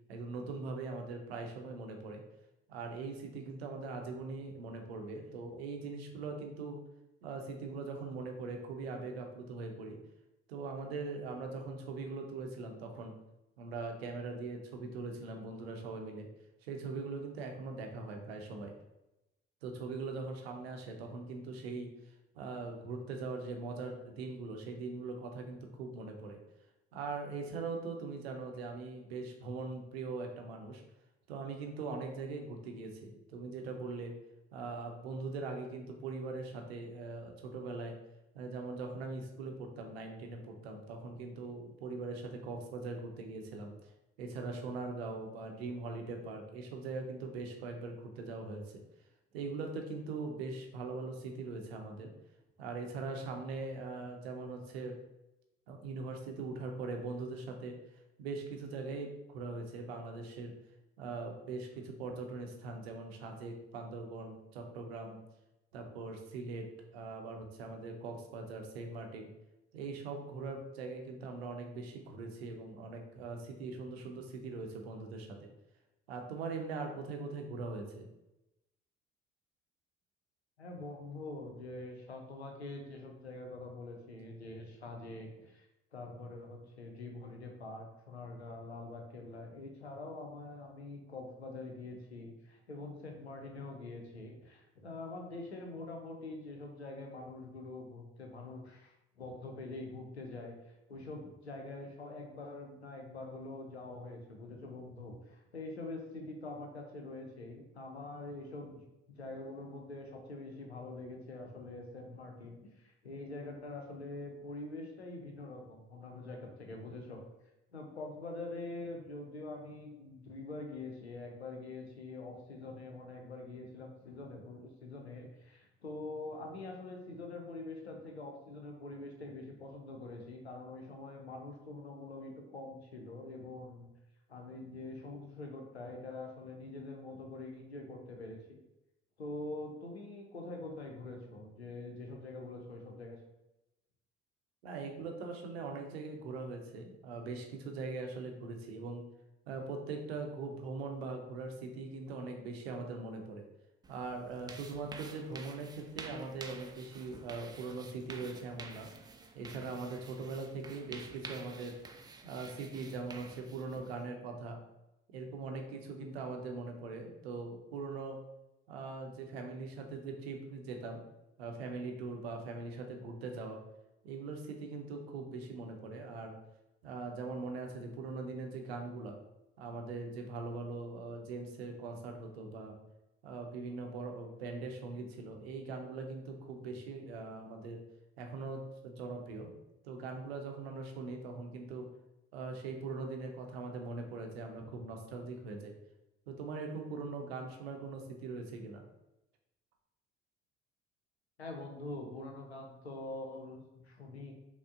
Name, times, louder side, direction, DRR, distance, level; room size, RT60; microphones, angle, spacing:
voice 1, 0.1-2.2 2.7-6.8 7.2-10.0 10.5-13.2 13.6-16.3 16.6-18.7 19.6-21.9 22.3-26.4 26.9-30.8 31.3-34.1 34.5-38.0 38.3-43.9 44.2-48.8 49.3-52.1 52.6-55.0 55.7-57.8 58.2-60.5 61.0-65.2 65.7-66.7 66.9-69.3 69.7-75.5 76.1-78.1 144.6-149.0 149.5-153.4 153.9-158.9 159.3-161.8 162.2-164.6 165.1-168.2 168.7-171.0 171.4-173.6 174.0-176.4 176.8-179.2 179.6-182.8 183.2-187.8 188.2-189.5 189.8-191.9 192.3-195.7 196.3-198.8, right 3 dB, 75° right, 3 dB, 0.6 m, -41 dB
voice 2, 80.6-85.7 85.9-108.8 109.1-117.2 117.7-133.9 134.3-138.6 139.2-143.2 201.4-204.3, left 2 dB, 90° left, 2 dB, 0.5 m, -45 dB
sound 1, 153.8-164.1, right 4 dB, 15° right, 0.3 m, -50 dB
5.6 x 2.1 x 2.4 m, 0.93 s
figure-of-eight pair, 50°, 31 cm